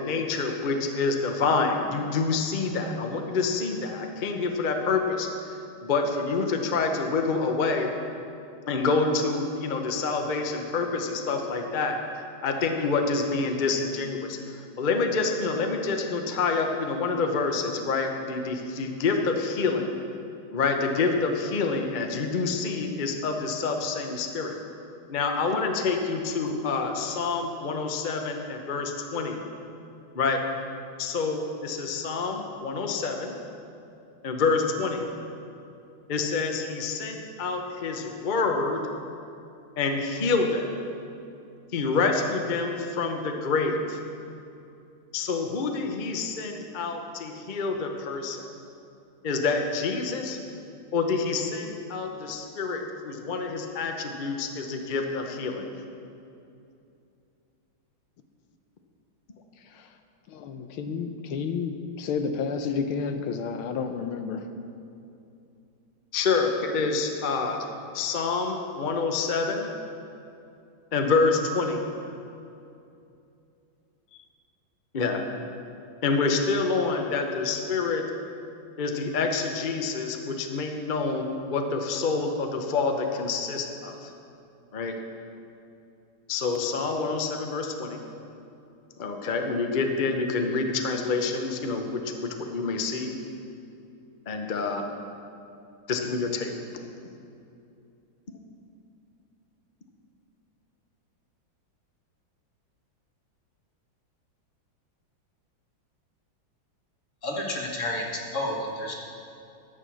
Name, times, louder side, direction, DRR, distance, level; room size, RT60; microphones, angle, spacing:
voice 1, 0.0-5.3 5.8-7.9 8.7-11.9 12.4-19.9 20.5-24.5 25.1-29.4 30.1-30.4 31.0-33.4 34.2-35.0 36.1-38.8 39.8-40.7 41.7-44.0 45.1-48.5 49.2-50.4 50.9-55.7 66.1-67.6 67.9-69.7 70.9-71.8 74.9-75.2 76.0-78.1 78.8-84.1 84.7-85.0 86.3-88.0 89.0-93.1 94.3-94.8 95.9-96.5, left 4 dB, 60° left, 4 dB, 0.5 m, -27 dB
voice 2, 60.3-64.4, left 5 dB, 90° left, 7 dB, 1.6 m, -31 dB
voice 3, 107.2-108.1 108.3-109.0, left 1 dB, 40° left, -1 dB, 1.7 m, -30 dB
12.0 x 8.0 x 6.3 m, 2.7 s
omnidirectional pair, 2.3 m